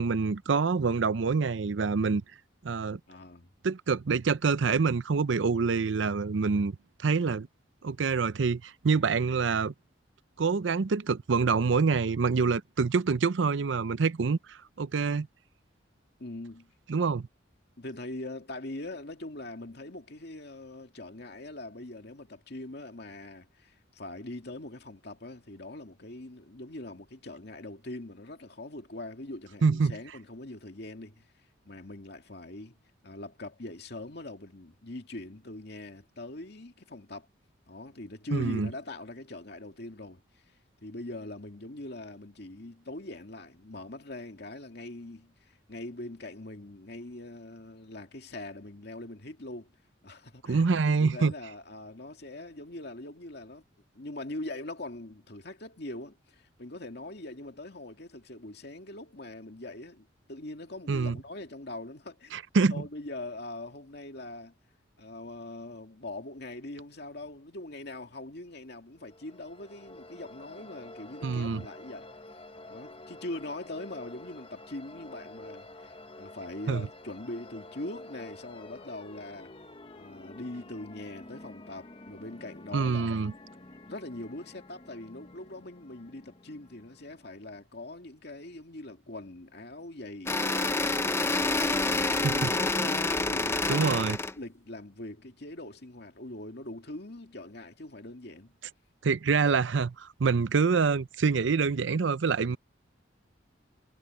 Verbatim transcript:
mình có vận động mỗi ngày và mình ờ, Ờ, tích cực để cho cơ thể mình không có bị ù lì là mình thấy là ok rồi. Thì như bạn là cố gắng tích cực vận động mỗi ngày, mặc dù là từng chút từng chút thôi, nhưng mà mình thấy cũng ok, ừm, đúng không? thì thì, ờ, tại vì á, nói chung là mình thấy một cái cái, ơ, trở ngại á là bây giờ nếu mà tập gym á, mà phải đi tới một cái phòng tập á, thì đó là một cái giống như là một cái trở ngại đầu tiên mà nó rất là khó vượt qua. Ví dụ chẳng hạn buổi sáng mình không có nhiều thời gian đi, mà mình lại phải, à, lập cập dậy sớm, bắt đầu mình di chuyển từ nhà tới cái phòng tập. Đó, thì nó chưa gì nó Ừm, đã tạo ra cái trở ngại đầu tiên rồi. Thì bây giờ là mình giống như là mình chỉ tối giản lại, mở mắt ra một cái là ngay ngay bên cạnh mình, ngay ờ, là cái xà để mình leo lên mình hít luôn. cũng Thì hay. mình thấy là ờ, nó sẽ giống như là nó giống như là nó, nhưng mà như vậy nó còn thử thách rất nhiều á. Mình có thể nói như vậy nhưng mà tới hồi cái thực sự buổi sáng cái lúc mà mình dậy á, tự nhiên nó có một cái Ừm, giọng nói ở trong đầu nó nói thôi bây giờ ờ, hôm nay là ờ, bỏ một ngày đi không sao đâu. Nói chung là ngày nào hầu như ngày nào cũng phải chiến đấu với cái một cái giọng nói mà kiểu như nó kéo ừm. mình lại như vậy. Đó. Chứ chưa nói tới mà giống như mình tập gym giống như bạn mà ờ, phải ờ, chuẩn bị từ trước này, xong rồi bắt đầu là ờ, đi từ nhà tới phòng tập, rồi bên cạnh đó là Ừm, rất là nhiều bước setup. Tại vì lúc lúc đó mình mình đi tập gym thì nó sẽ phải là có những cái giống như là quần áo giày rồi đúng rồi. lịch làm việc, cái chế độ sinh hoạt, ôi rồi nó đủ thứ trở ngại chứ không phải đơn giản. Thiệt ra là mình cứ ờ, suy nghĩ đơn giản thôi, với lại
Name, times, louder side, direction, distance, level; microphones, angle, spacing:
voice 1, 0.0-2.2 2.6-3.0 3.6-6.8 7.0-7.5 7.8-9.7 10.4-15.3 16.9-17.3 29.6-30.0 38.3-38.7 50.5-51.3 60.9-61.2 62.3-62.8 71.2-71.6 76.7-76.9 82.7-83.3 92.2-92.5 93.7-94.2 99.0-102.6, right 5 dB, 75° right, 0.5 m, -26 dB
voice 2, 3.1-3.5 16.2-16.7 17.8-31.3 31.6-32.8 33.0-37.3 37.7-40.2 40.8-49.7 50.0-53.6 53.9-62.3 62.7-64.5 65.0-72.1 72.7-79.5 79.9-83.1 83.8-91.4 91.7-93.8 94.4-98.5, left 2 dB, 60° left, 2.3 m, -42 dB
sound 1, 69.0-87.6, left 2 dB, 30° left, 1.1 m, -49 dB
sound 2, 90.3-94.3, left 2 dB, 15° left, 0.6 m, -27 dB
head